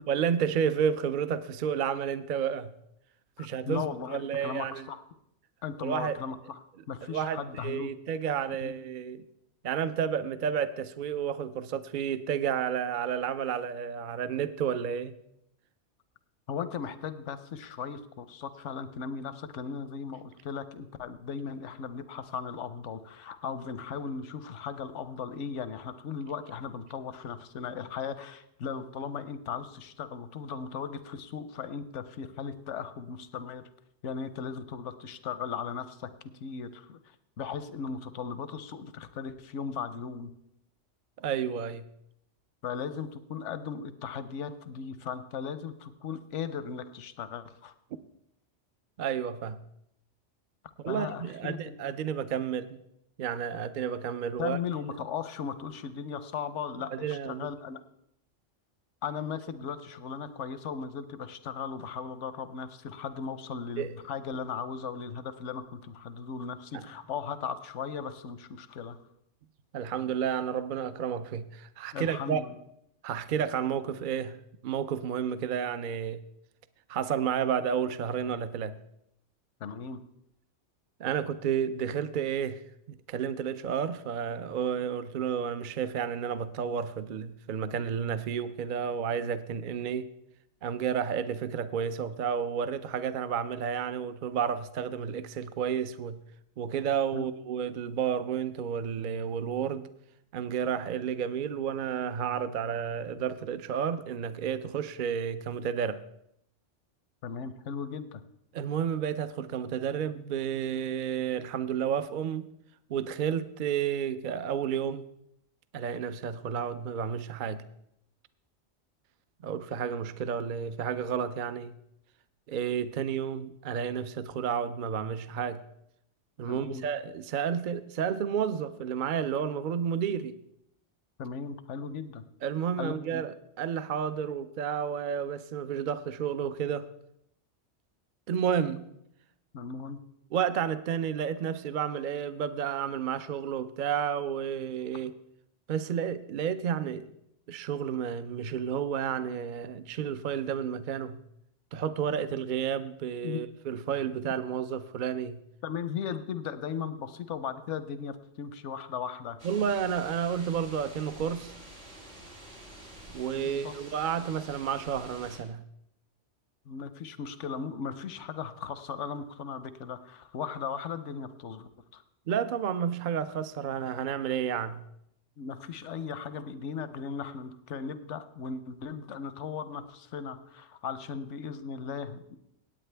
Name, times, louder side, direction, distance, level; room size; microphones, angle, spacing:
voice 1, 0.1-2.7 3.4-4.9 5.8-6.2 7.1-9.2 9.6-15.2 41.2-41.8 49.0-49.6 50.8-52.8 53.2-54.6 56.9-57.5 63.8-63.9 66.7-66.9 69.7-72.4 73.0-74.4 74.6-76.2 76.9-78.8 81.0-82.6 82.9-90.1 90.6-96.2 96.6-99.9 100.3-106.0 108.5-112.5 112.9-115.1 115.7-117.6 119.4-121.7 122.5-125.6 126.4-130.4 132.4-136.9 138.3-138.9 140.3-145.1 145.7-147.1 147.5-151.2 151.7-155.4 159.4-161.5 163.1-165.6 172.3-174.8, right 8 dB, 55° right, 0.6 m, -31 dB
voice 2, 3.4-5.0 5.6-6.6 6.9-7.9 8.6-8.7 16.5-33.6 34.0-36.1 36.4-37.0 37.4-40.3 42.6-47.7 50.9-51.7 54.4-57.8 59.0-69.0 71.9-72.5 79.6-80.0 97.1-97.3 107.2-108.2 126.5-126.8 131.2-132.2 132.8-133.2 139.5-140.0 153.2-153.4 155.6-159.4 163.4-163.7 166.7-172.0 175.4-182.4, left 6 dB, 85° left, 1.0 m, -37 dB
sound 1, 159.4-165.4, right 1 dB, 80° right, 3.1 m, -48 dB
17.5 x 8.8 x 3.4 m
omnidirectional pair, 1.2 m